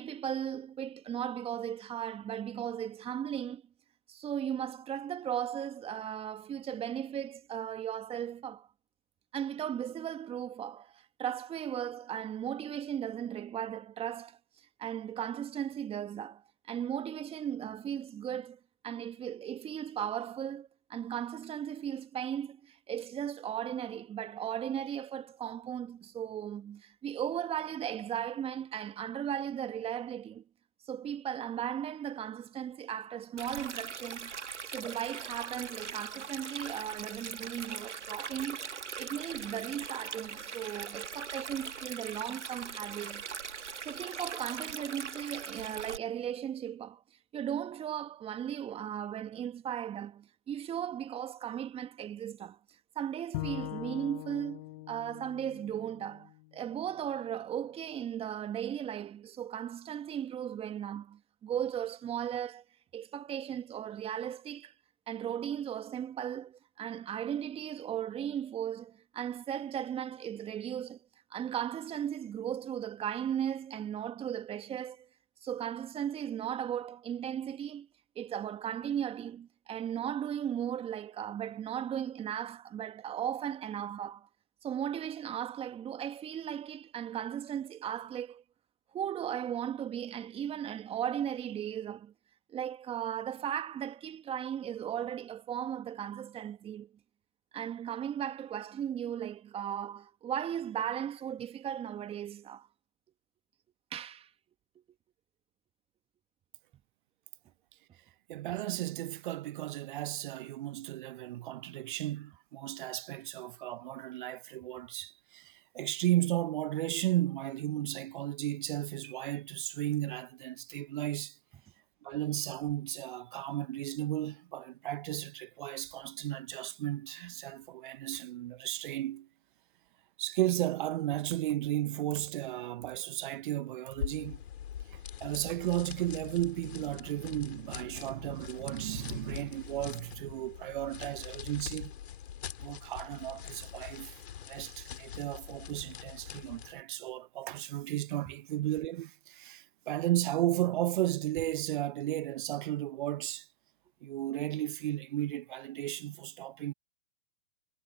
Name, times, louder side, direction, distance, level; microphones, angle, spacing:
voice 1, 0.0-3.6 4.1-8.7 9.3-14.4 14.8-30.4 30.9-34.3 34.6-38.6 39.0-43.3 43.8-47.0 47.3-52.6 52.9-62.6 62.9-64.7 65.1-71.0 71.3-75.1 75.4-77.9 78.1-84.3 84.6-88.4 88.9-92.1 92.5-96.9 97.5-102.7 103.9-104.3, right 9 dB, 15° right, 1.6 m, -36 dB
Stream, 33.4-46.0, right 6 dB, 80° right, 2.3 m, -41 dB
Bowed string instrument, 53.3-56.6, left 21 dB, 15° left, 0.3 m, -42 dB
voice 2, 108.3-121.4 122.0-129.3 130.2-134.4 134.9-141.9 142.6-153.5 154.0-156.7, right 14 dB, 45° right, 1.0 m, -34 dB
sound 1, 133.9-146.8, left 9 dB, 65° left, 4.2 m, -43 dB
hypercardioid pair, 125°, 35 cm